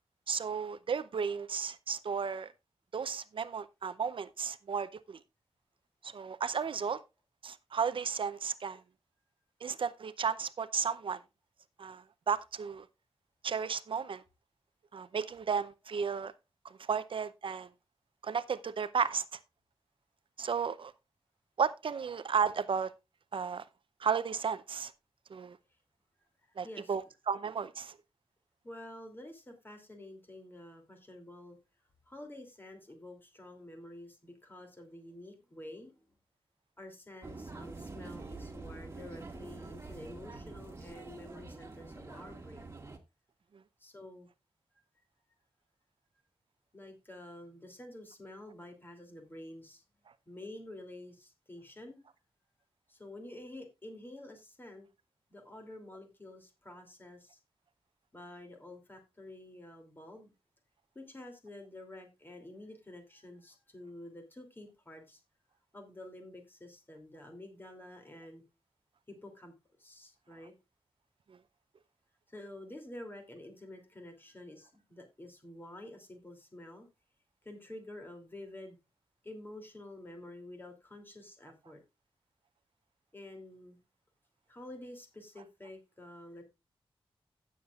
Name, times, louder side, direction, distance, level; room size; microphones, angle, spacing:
voice 1, 0.3-2.5 2.9-5.2 6.0-7.0 7.4-8.8 9.6-11.2 11.8-12.9 13.4-14.2 14.9-16.3 16.6-17.7 18.2-19.4 20.4-20.9 21.6-22.9 23.3-23.7 24.0-24.9 25.3-25.6 26.6-28.0 71.3-71.4, right 6 dB, 60° right, 0.6 m, -34 dB
voice 2, 28.6-31.6 32.1-36.0 36.8-42.7 43.8-44.3 46.7-49.8 50.3-52.0 52.9-54.9 55.3-57.4 58.1-60.3 60.9-65.2 65.7-68.4 69.1-69.5 69.8-70.5 72.3-76.9 77.4-78.8 79.2-81.8 83.1-83.8 84.5-86.4, left 1 dB, 20° left, 2.8 m, -49 dB
sound 1, 37.2-43.0, right 3 dB, 25° right, 2.0 m, -46 dB
16.5 x 7.3 x 2.4 m
wide cardioid pair, 130°, 10 cm